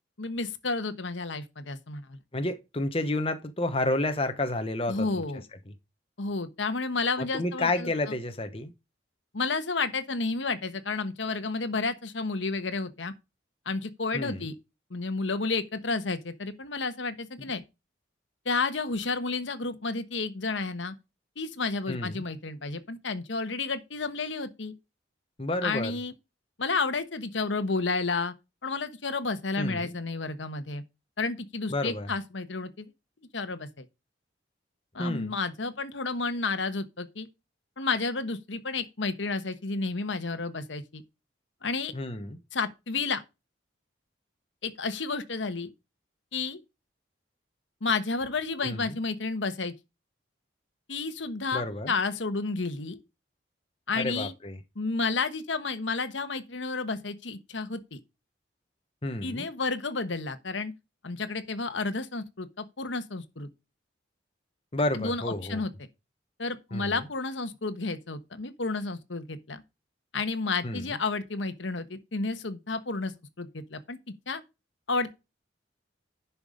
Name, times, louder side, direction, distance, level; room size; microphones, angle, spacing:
voice 1, 0.2-2.2 4.9-5.4 6.2-7.9 9.3-13.1 13.6-14.5 14.9-17.6 18.4-20.9 21.4-24.7 25.6-26.1 26.6-28.3 28.6-30.8 31.2-32.9 33.3-33.8 34.9-37.3 37.8-41.0 41.6-41.9 42.5-43.2 44.6-45.7 46.3-46.6 47.8-49.7 50.9-53.0 53.9-54.3 54.8-58.0 59.2-60.7 61.0-63.5 64.9-65.7 66.4-69.6 70.1-74.0 74.3-74.4 74.9-75.1, left 3 dB, 80° left, 1.2 m, -31 dB
voice 2, 2.3-5.2 7.2-8.7 14.1-14.4 17.4-17.5 21.9-22.3 25.4-26.0 29.6-29.9 31.7-32.1 35.0-35.4 41.9-42.4 48.6-49.0 51.5-51.9 53.9-54.6 59.0-59.5 64.7-65.6 66.7-67.0 70.6-71.0, left 2 dB, 30° left, 1.1 m, -30 dB
10.5 x 5.9 x 5.0 m
head